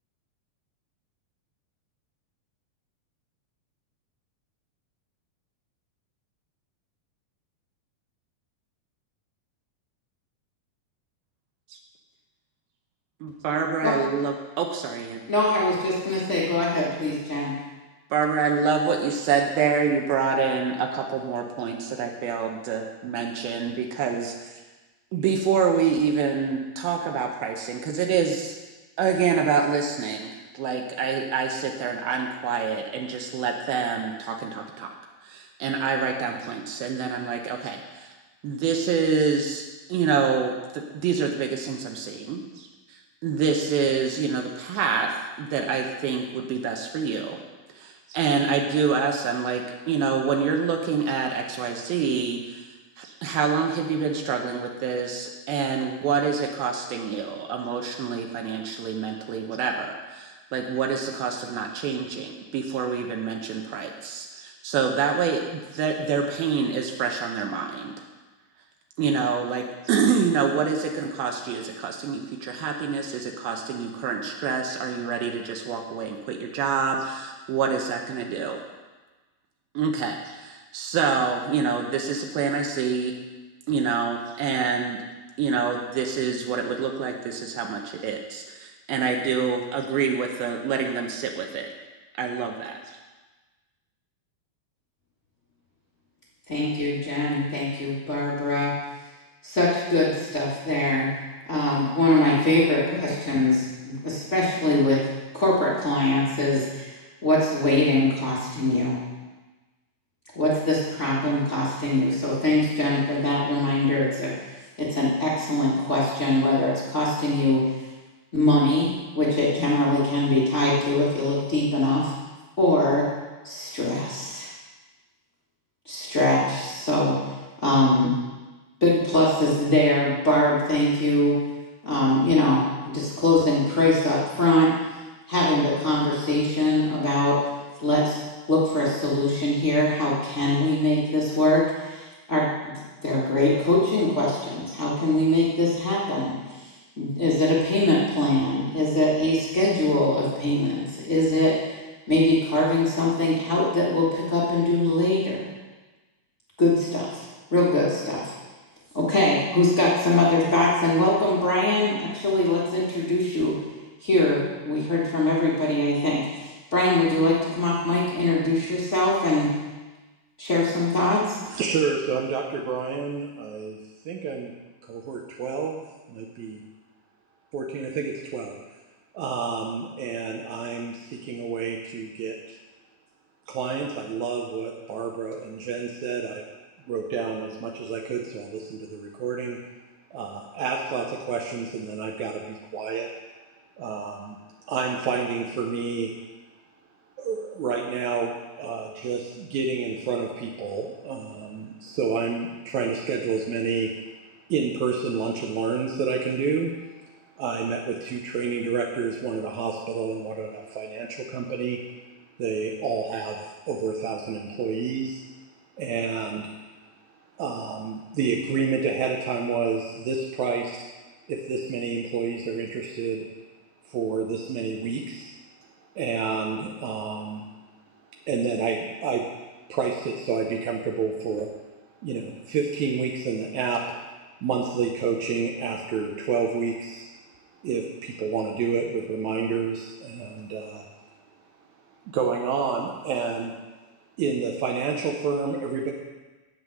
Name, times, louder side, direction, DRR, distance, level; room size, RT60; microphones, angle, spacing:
voice 1, 13.2-15.2 18.1-24.3 25.1-28.6 29.0-34.9 35.3-38.1 38.4-39.6 39.9-42.7 43.2-45.1 45.4-47.4 47.8-52.6 53.0-67.9 69.0-78.6 79.8-83.1 83.7-85.0 85.4-91.7 92.2-92.7, right 6 dB, 90° right, 2 dB, 2.7 m, -26 dB
voice 2, 15.3-17.5 96.5-98.7 99.4-101.1 101.5-105.0 105.3-106.9 107.2-109.0 110.3-114.3 114.8-117.6 118.3-122.1 122.6-123.1 123.4-124.5 125.8-127.2 127.6-128.2 128.8-131.3 131.8-134.8 135.3-137.4 137.8-138.2 138.5-142.7 143.0-146.3 147.0-151.7 152.1-155.5 156.6-158.3 158.9-163.6 164.0-169.5 170.4-171.4, left 1 dB, 75° left, -6 dB, 0.6 m, -22 dB
voice 3, 171.4-173.8 174.1-174.5 174.8-176.6 177.5-178.6 179.1-182.6 183.5-186.5 186.9-189.6 190.1-193.1 193.8-194.4 194.7-196.1 197.2-203.9 204.5-206.8 207.4-211.8 212.4-215.2 215.8-216.5 217.4-220.9 221.3-223.3 223.9-225.4 226.0-227.5 228.3-229.3 229.7-231.5 232.0-234.0 234.4-237.1 237.6-240.9 242.1-243.6 244.2-245.9, right 6 dB, 75° right, 1 dB, 1.8 m, -29 dB
9.2 x 8.1 x 6.3 m, 1.2 s
omnidirectional pair, 4.1 m